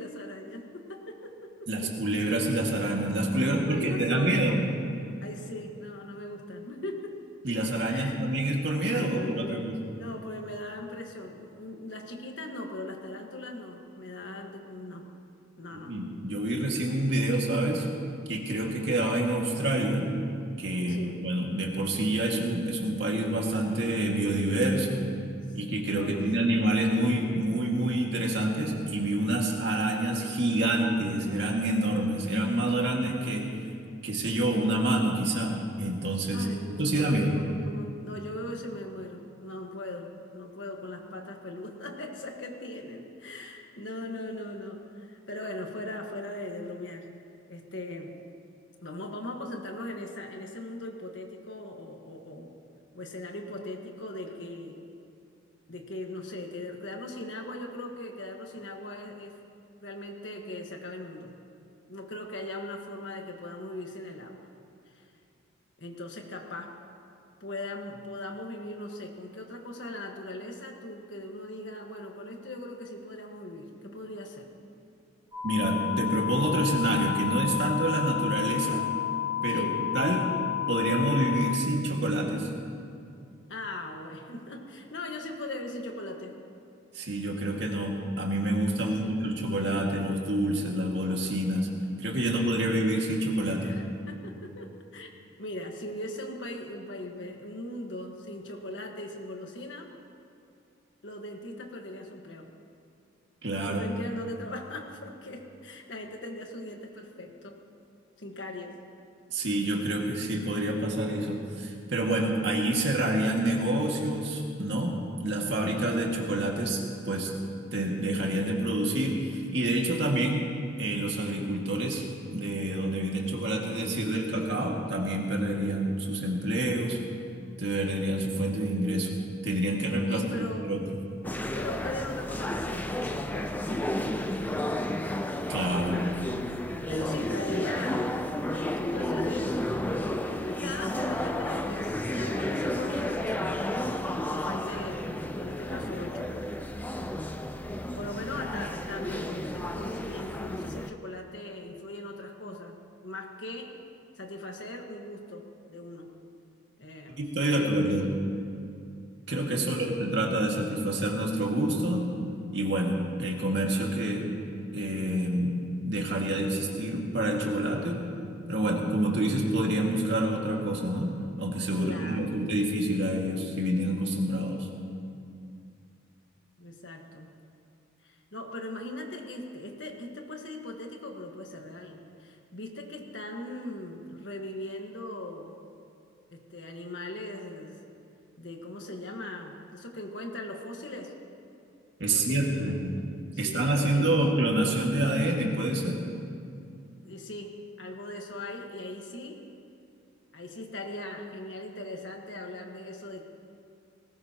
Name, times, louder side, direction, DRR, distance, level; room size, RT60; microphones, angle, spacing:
voice 1, 0.0-1.9 3.4-4.4 5.2-7.2 7.9-8.2 8.9-15.1 15.6-15.9 20.9-21.2 24.8-25.1 25.8-26.5 36.3-47.1 47.5-48.1 48.8-52.6 52.9-54.8 55.7-59.4 59.8-61.3 61.9-64.5 64.9-65.1 65.8-66.7 67.4-74.5 79.5-79.8 83.5-86.4 88.8-89.2 93.6-95.1 95.4-99.9 101.0-102.5 103.6-107.6 108.2-108.7 130.1-130.7 131.5-134.7 135.9-136.4 136.9-138.2 138.5-139.6 140.3-145.1 145.3-146.6 147.9-152.7 153.0-153.7 154.2-156.1 156.8-157.2 157.5-158.1 159.6-160.0 171.8-172.3 176.6-177.3 178.0-185.5 186.3-187.8 188.4-191.1 192.1-192.8 193.3-194.1 197.0-199.4 200.3-203.2, left 1 dB, 70° left, 3 dB, 1.5 m, -39 dB
voice 2, 1.7-4.6 7.4-9.8 15.7-17.9 18.3-20.1 20.6-25.1 25.5-33.5 34.0-36.5 36.8-37.4 75.4-78.9 79.4-80.3 80.7-82.5 86.9-91.7 92.0-93.7 103.4-103.8 109.3-117.3 117.7-120.5 120.8-122.0 122.3-127.0 127.6-129.1 129.4-130.4 130.6-131.0 135.5-136.1 157.2-158.1 159.3-162.1 162.5-164.3 164.7-168.1 168.5-174.7 192.0-193.0 193.4-196.0, right 1 dB, 60° right, 0 dB, 2.0 m, -27 dB
sound 1, 75.3-81.5, left 11 dB, 15° right, 1.4 m, -31 dB
Crowd Talking During Interval (surround version), 131.2-150.9, left 1 dB, 10° left, 0.5 m, -32 dB
19.5 x 18.5 x 3.0 m, 2.5 s
head